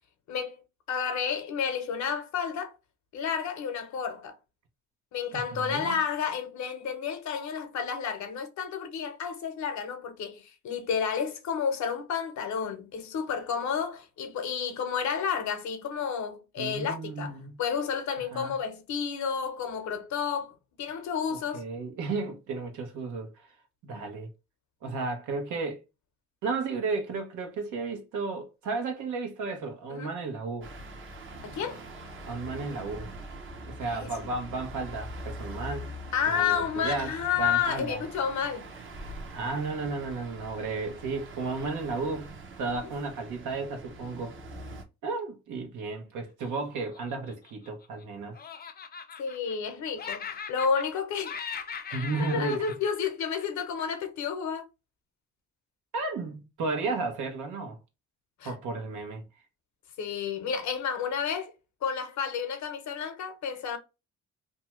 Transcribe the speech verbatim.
Me agarré y me elegí una falda larga y una corta. Me encantó la Ujú. larga, en- le entendí el cariño de las faldas largas. No es tanto porque digan, ay, esa es larga, no, porque literal es como usar un pantalón. Es súper cómodo y, pu- y como era larga, así como eh, elástica, Mm, puedes usarlo también como ajá, vestido, como crop top. Tiene muchos ok. usos. Tiene muchos usos. Dale. O sea, creo que. No, sí, breve, creo, creo que sí he visto. ¿Sabes a quién le he visto eso? A un man Ujú. en la U. ¿A quién? A un man en la U. O ¿Qué sea, va, es eso? va, va en falda. Pues un man, pues algún Ah, un man. estudiante, va en Ah, había falda. escuchado mal. Ah, no, no, no, no, no, no, breve. Sí, como un man en la U. Toda con una faldita de esa, supongo. Ah, y bien, pues supongo que anda fresquito, al menos. Sí, es rico. Lo único que a veces Rico. yo, si- yo me siento como una testigo Jehová. Podrías hacerlo, ¿no? Por, por el meme. Sí, mira, es más, una vez con la falda y una camisa blanca pensaron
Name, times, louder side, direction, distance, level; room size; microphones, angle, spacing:
voice 1, 0.3-0.6 0.9-2.7 3.1-4.4 5.1-21.6 29.9-30.1 31.4-31.8 33.9-34.3 36.1-38.7 42.8-42.9 49.2-51.4 51.9-54.6 58.4-58.5 60.0-61.5 61.8-63.8, left 7 dB, 70° left, 0.8 m, -31 dB
voice 2, 5.6-6.0 16.6-17.6 18.3-18.5 21.3-23.5 23.8-24.3 24.8-25.8 26.4-30.7 32.2-33.1 33.7-35.9 36.3-38.0 39.3-44.3 45.0-48.4 51.9-52.7 55.9-57.8 58.4-59.2, right 3 dB, 80° right, 1.0 m, -33 dB
sound 1, 30.6-44.8, right 1 dB, 40° right, 0.8 m, -43 dB
Laughter, 46.8-48.0 48.3-49.7 50.0-51.0 51.2-53.8, left 6 dB, 30° left, 0.5 m, -40 dB
2.7 x 2.3 x 3.0 m
cardioid pair, 90°, 30 cm